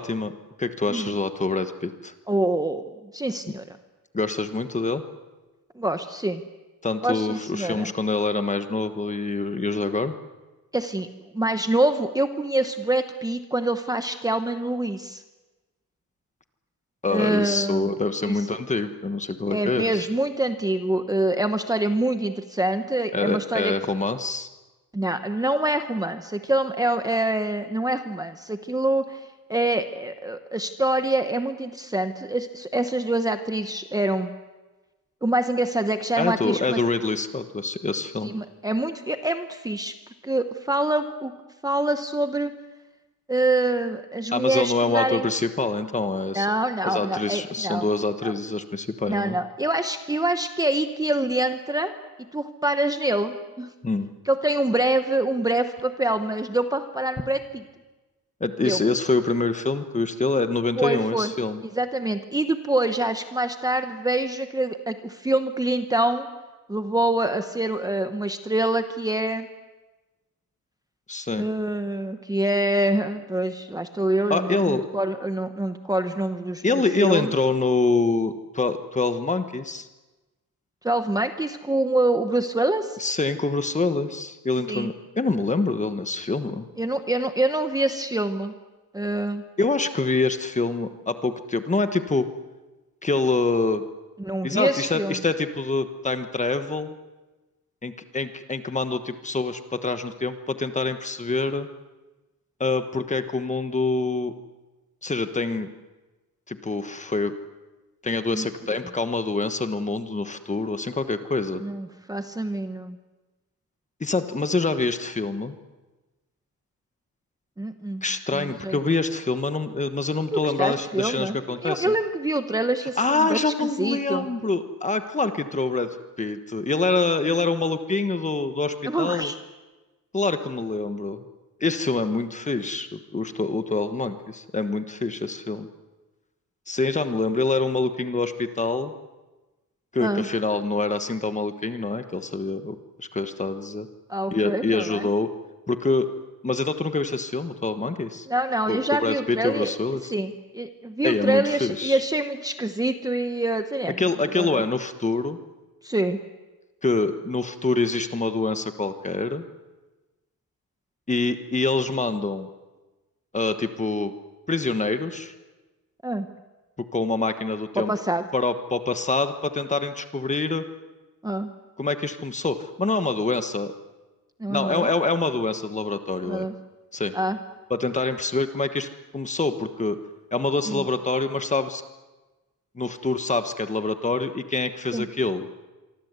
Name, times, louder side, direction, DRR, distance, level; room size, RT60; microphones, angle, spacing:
voice 1, 0.0-2.1 3.5-3.6 4.1-5.0 6.8-10.1 17.0-20.1 23.1-24.5 36.2-38.3 44.3-46.5 46.8-49.4 53.8-54.1 58.4-61.6 71.1-71.5 74.3-74.8 76.6-79.9 83.0-86.7 89.6-92.2 93.0-93.8 94.4-96.9 97.8-101.7 102.6-104.3 105.0-105.7 106.5-107.3 108.0-111.6 114.0-115.6 118.0-121.9 123.0-125.9 126.2-129.3 130.1-131.2 131.6-135.7 136.7-138.9 139.9-143.9 144.3-145.3 145.7-146.1 146.4-148.3 148.7-150.1 151.0-152.0 154.0-155.4 156.8-159.4 161.1-162.5 163.3-164.1 164.5-165.3 166.9-167.9 168.3-170.6 171.8-173.7 174.5-176.5 176.9-177.1 177.7-178.9 179.1-180.0 180.3-181.8 182.7-185.5, left 3 dB, 20° left, 9 dB, 1.2 m, -25 dB
voice 2, 2.3-3.6 5.7-6.4 7.0-7.9 10.7-11.1 11.3-15.2 17.1-17.9 18.3-18.6 19.5-23.7 24.9-34.3 35.2-36.8 38.2-39.9 40.2-41.3 41.6-42.5 43.3-45.3 46.3-47.9 48.2-48.3 49.1-51.9 52.3-53.7 54.3-57.6 58.6-58.8 60.8-61.3 61.7-66.3 66.7-69.5 71.4-76.6 77.0-77.3 80.8-83.0 84.7-84.9 86.8-88.5 88.9-89.4 94.2-95.2 108.3-108.5 111.6-113.0 117.6-118.0 118.3-118.8 120.3-124.3 128.8-129.4 140.0-140.3 144.1-145.1 148.3-149.7 150.1-154.0 154.4-154.6 155.8-156.2 166.0-166.3 167.9-168.2 171.2-171.5 174.4-174.9 176.2-176.5 177.1-177.4 180.7-180.8 184.9-185.1, right 1 dB, 10° right, 8 dB, 1.0 m, -25 dB
26.0 x 24.0 x 8.1 m, 1.2 s
wide cardioid pair, 180°, 36 cm